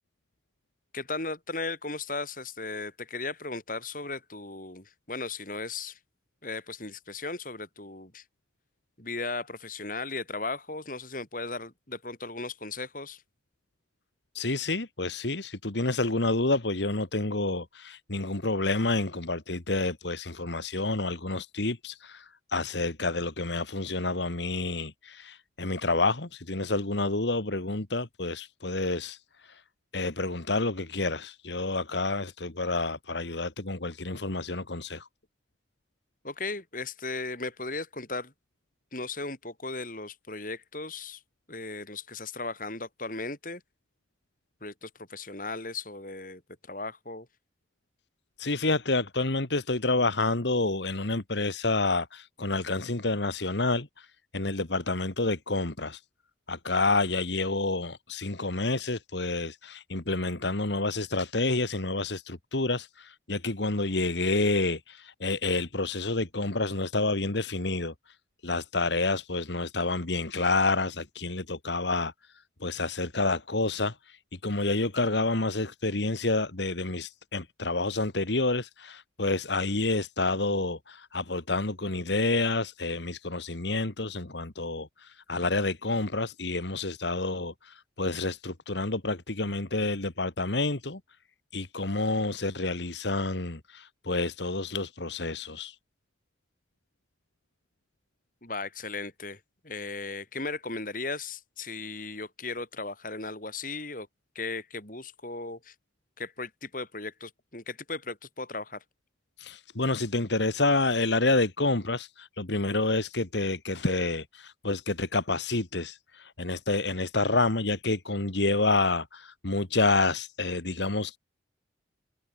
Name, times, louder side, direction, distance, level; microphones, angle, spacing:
voice 1, 0.9-6.0 6.4-8.2 9.0-13.2 36.2-38.3 38.9-41.2 41.5-43.6 44.6-46.4 46.7-47.3 98.4-104.1 104.3-105.7 106.2-108.8, left 3 dB, 45° left, 4.9 m, -36 dB
voice 2, 14.3-29.6 29.9-35.1 48.4-54.1 54.3-56.0 56.5-68.1 68.4-72.1 72.6-91.0 91.5-95.8 109.4-121.2, left 2 dB, 70° left, 1.9 m, -29 dB
head